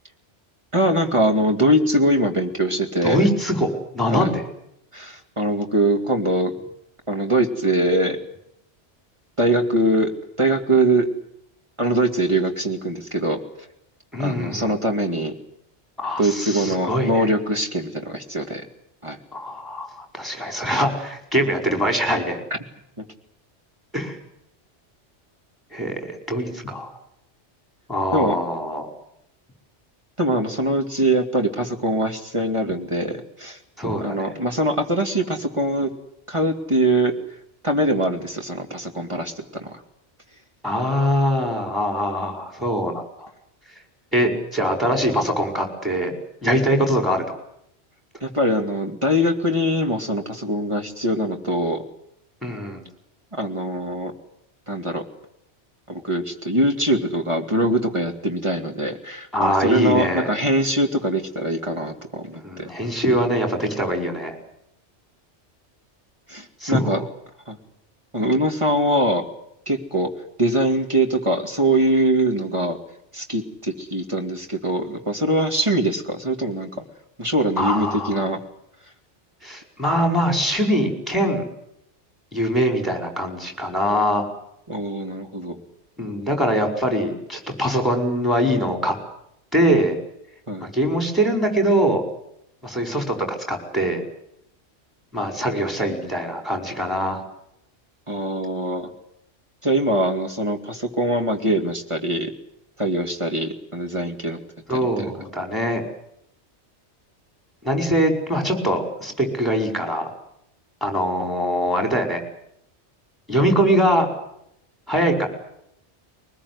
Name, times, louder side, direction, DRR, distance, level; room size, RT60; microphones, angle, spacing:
voice 1, 0.7-3.3 4.1-4.3 4.9-6.5 7.1-8.2 9.4-10.1 10.4-11.1 11.8-13.4 14.2-15.3 16.2-18.6 19.0-19.2 28.1-28.4 30.2-33.6 34.0-35.9 36.3-37.1 37.6-39.8 48.2-51.8 53.4-54.1 54.7-55.0 55.9-62.7 66.3-67.0 67.5-67.6 68.1-69.2 69.7-70.1 70.4-72.8 73.1-76.8 77.2-78.4 84.7-85.6 90.5-90.7 98.1-98.9 99.6-102.3 102.8-104.4 104.7-104.9, right 1 dB, 25° right, 3 dB, 2.5 m, -22 dB
voice 2, 3.0-4.4 14.1-14.7 16.0-17.3 19.3-22.4 23.9-24.2 25.7-26.9 27.9-28.9 33.8-34.3 40.6-43.3 44.1-46.1 46.4-47.4 52.4-52.8 59.3-60.3 62.4-64.4 66.6-67.1 77.6-78.3 79.4-81.4 82.3-84.3 86.0-88.9 89.5-90.0 90.6-92.0 92.6-94.1 95.1-97.2 104.7-105.8 107.6-110.1 110.8-112.2 113.3-114.1 114.9-115.3, equal, ahead, 4 dB, 5.1 m, -22 dB
22.5 x 20.0 x 9.6 m, 0.76 s
omnidirectional pair, 1.2 m